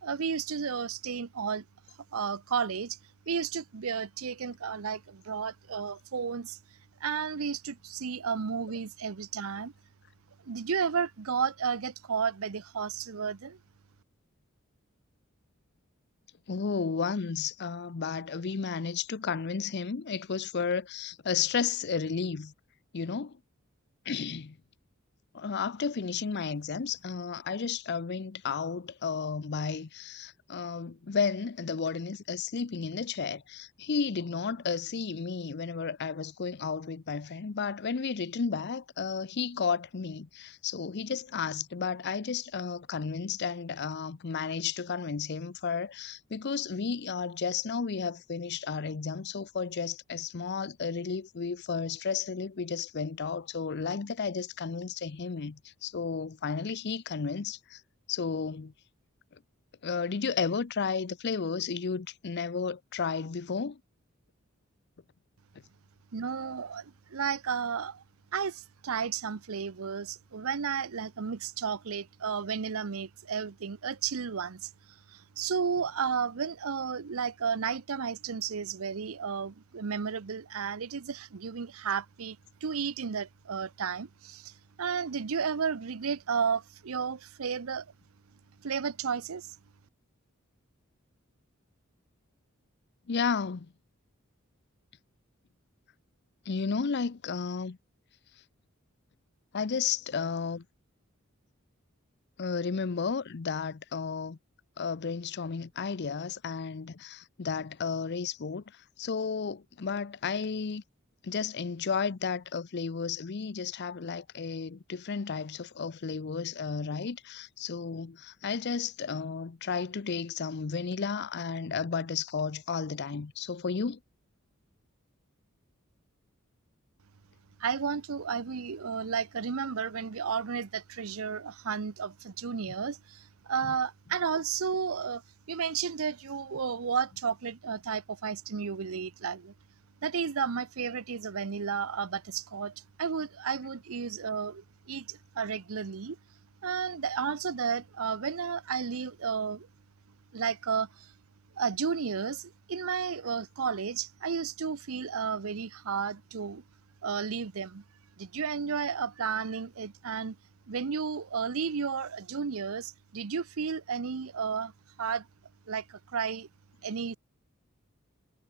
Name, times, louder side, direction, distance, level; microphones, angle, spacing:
voice 1, 0.0-1.6 2.1-3.0 3.3-6.6 7.0-9.7 10.5-13.6 66.1-68.0 68.3-74.7 75.1-84.5 84.8-87.9 88.6-89.5 127.6-135.2 135.5-139.5 140.0-146.2 146.6-149.7 150.3-151.1 151.6-156.6 157.0-157.8 158.2-160.4 160.7-164.7 165.0-165.3 165.7-166.5 166.8-167.2, right 6 dB, 85° right, 0.7 m, -32 dB
voice 2, 16.5-22.5 22.9-23.4 24.1-24.6 25.3-57.8 58.1-58.7 59.8-63.8 93.1-93.7 96.5-97.8 99.5-100.6 102.4-104.4 104.8-108.6 109.0-110.8 111.2-124.0, left 5 dB, 55° left, 0.6 m, -33 dB
head